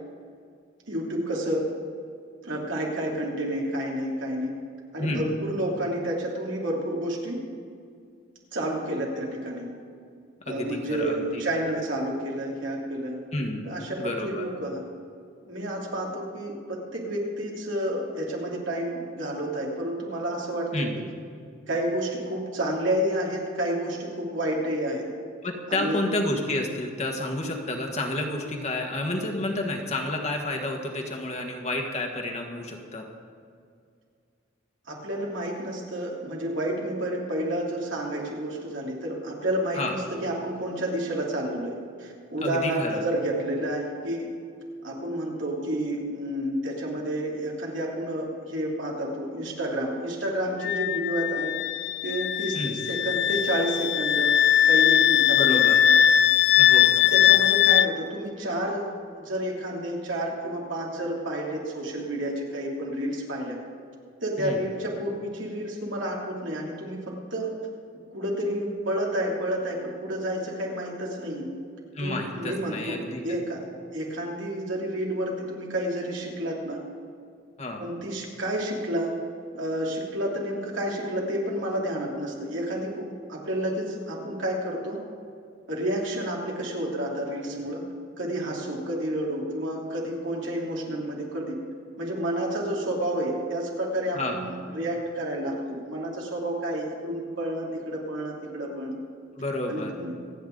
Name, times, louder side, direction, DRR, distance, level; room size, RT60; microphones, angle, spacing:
voice 1, 0.9-1.7 2.4-4.5 4.9-7.4 8.5-9.6 10.5-13.2 13.6-14.9 15.5-20.9 21.7-25.1 25.7-26.0 34.9-44.3 44.8-51.6 52.0-54.3 54.6-55.6 56.3-56.4 56.9-58.9 59.1-63.6 64.2-67.5 68.1-71.5 72.0-73.0 73.2-73.6 73.9-76.8 77.8-79.2 79.5-85.0 85.7-87.8 88.2-91.6 92.0-99.0 99.7-100.1, right 1 dB, 75° right, -2 dB, 3.1 m, -30 dB
voice 2, 10.4-11.4 13.3-14.5 20.7-21.0 25.4-33.0 39.7-40.0 42.4-43.0 52.5-52.8 55.3-55.7 56.6-56.9 64.4-64.6 71.9-73.4 77.6-77.8 94.1-94.4 99.3-99.9, left 1 dB, 35° left, 1 dB, 1.6 m, -30 dB
Wind instrument woodwind instrument, 50.6-57.9, left 10 dB, 55° left, 0.4 m, -20 dB
26.0 x 9.3 x 4.0 m, 2.2 s
head